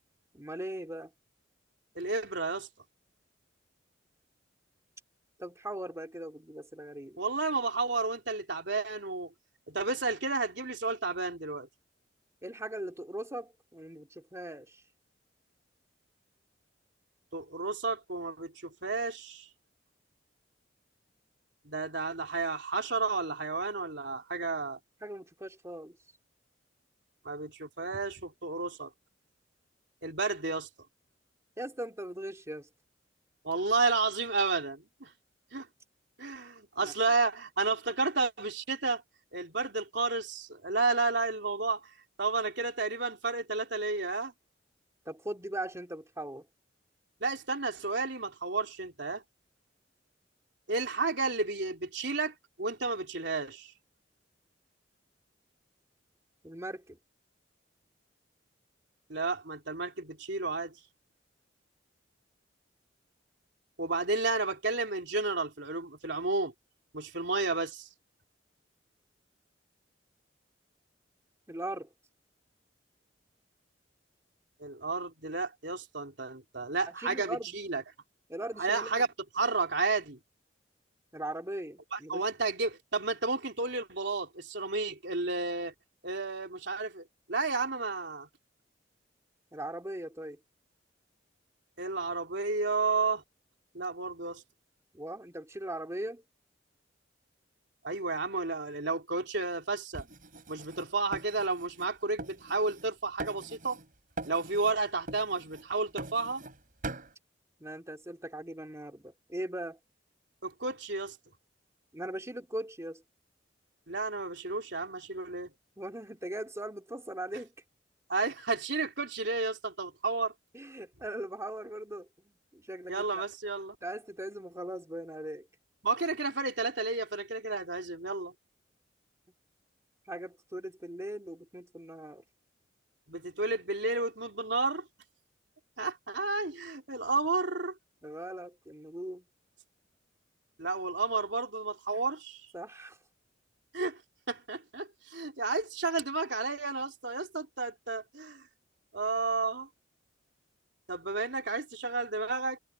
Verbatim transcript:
امال ايه بقى؟ الابره يا اسطى. انت بتحور بقى كده وبتجيب اسئله غريبه. والله ما بحور، وانت اللي تعبان و... طب اسال كده، هتجيب لي سؤال تعبان دلوقتي. ايه الحاجه اللي تقرصك وما بتشوفهاش؟ تقرصك وما بتشوفهاش؟ ده ده ده حي... حشره ولا حيوان ولا حاجه؟ حاجه ما بتشوفهاش خالص. ما بتشوفهاش وبتقرصك. البرد يا اسطى. يا اسطى انت بتغش يا اسطى. والله العظيم ابدا. اصل انا افتكرتها بالشتاء، البرد القارس. لا لا لا الموضوع. طب انا كده تقريبا فرق ثلاثة ليا. ها طب خد دي بقى عشان انت بتحور. لا استنى، سؤالي ما تحورش انت. ها ايه الحاجة اللي بي... بتشيلك وانت ما بتشيلهاش؟ المركب. لا، ما انت المركب بتشيله عادي. وبعدين لا، انا بتكلم ان جنرال في العلوم، في العموم، مش في الميه بس. الارض. الارض لا يا اسطى، انت انت لا، حاجه الأرض. بتشيلك. الارض لا، حاجه بتتحرك عادي. العربيه. هو انت هتجيب؟ طب ما انت ممكن تقول لي البلاط، السيراميك، اللي مش عارف. لا يا عم، ما العربيه. طيب العربيه لا برضه يا اسطى. وانت بتشيل العربيه؟ ايوه يا عم، لو الكاوتش فسه مش بترفعها كده؟ لو مش معاك كوريك بتحاول ترفع حاجه بسيطه، لو في ورقه تحتها مش بتحاول ترفعها؟ لا انت اسئلتك عجيبه النهارده. ايه بقى؟ الكوتش يا اسطى. ما انا بشيل الكوتش يا اسطى. لا انا ما بشيلوش يا عم، اشيله ليه؟ وانا انت جايب سؤال بتفصل عليك. ايوه هتشيل الكوتش ليه يا اسطى؟ انت بتحور. انا اللي بحور برضه. شكلك يلا بس يلا، انت عايز تتعزم وخلاص، باين عليك. ما هو كده كده فرق ثلاثة ليا، فانا كده كده هتعزم. يلا. حاجة بتتولد في الليل وبتموت في النهار. بتتولد بالليل وتموت بالنهار؟ القمر. غلط، النجوم. لا والقمر برضه ما تحورش. صح. يا عايز تشغل دماغك عليا انا يا اسطى. يا اسطى انت انت اه طب بما انك عايز تشغل دماغك،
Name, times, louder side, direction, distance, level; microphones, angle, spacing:
voice 1, 0.3-1.1 5.4-7.2 12.4-14.8 25.0-26.0 31.6-32.7 36.8-36.9 45.0-46.5 56.4-57.0 71.5-71.9 77.0-77.5 78.3-79.0 81.1-82.2 89.5-90.4 94.9-96.2 107.6-109.8 111.9-113.0 115.8-117.5 120.5-123.2 123.8-125.5 130.1-132.2 138.0-139.2 141.9-142.0 142.5-143.0, right 1 dB, 15° right, 3.2 m, -40 dB
voice 2, 2.0-2.7 7.2-9.3 9.7-11.7 17.3-19.5 21.7-24.8 27.2-28.9 30.0-30.7 33.4-35.1 35.5-35.7 36.2-39.0 39.3-41.8 42.2-44.3 47.2-49.2 50.7-53.7 59.1-60.7 63.8-66.5 66.9-67.9 74.6-77.8 78.6-79.1 79.3-80.2 81.9-85.7 86.0-88.3 91.8-93.2 93.7-94.4 97.8-100.1 100.5-103.8 104.2-106.4 110.4-111.2 113.9-115.5 118.1-120.3 122.9-123.8 125.8-128.3 133.1-134.9 135.8-137.7 140.6-142.4 143.7-144.0 144.3-148.4 148.9-149.7 150.9-152.6, right 3 dB, 65° right, 4.0 m, -31 dB
sound 1, 99.9-101.9 102.2-102.9 103.2-103.9 104.2-104.8 105.1-106.6 106.8-107.1, right 2 dB, 50° right, 5.5 m, -42 dB
head